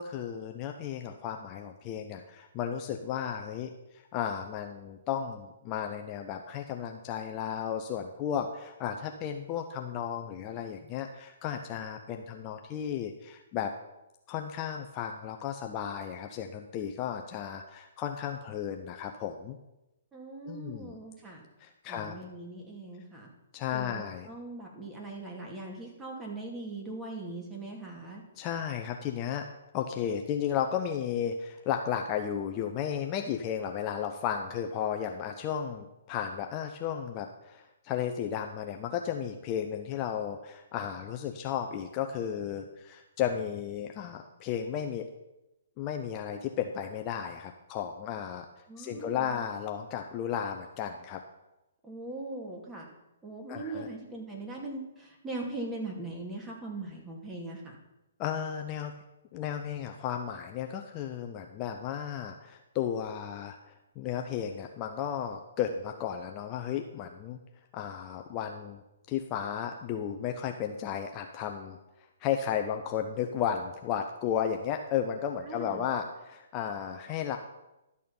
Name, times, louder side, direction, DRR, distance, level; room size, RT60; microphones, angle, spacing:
voice 1, 0.0-13.7 14.3-19.6 20.5-21.0 21.6-22.2 23.5-24.3 28.4-29.5 29.7-45.0 45.8-48.5 48.8-51.2 53.5-53.9 58.2-58.9 59.3-67.4 67.7-68.8 69.1-71.8 72.2-77.4, left 9 dB, 30° left, 4 dB, 0.8 m, -34 dB
voice 2, 20.1-21.4 21.9-23.3 23.7-28.2 48.7-49.4 51.8-52.9 53.2-57.8 75.4-75.9, right 2 dB, 10° right, -1 dB, 2.4 m, -40 dB
12.5 x 6.5 x 5.4 m, 0.94 s
hypercardioid pair, 140°, 0 cm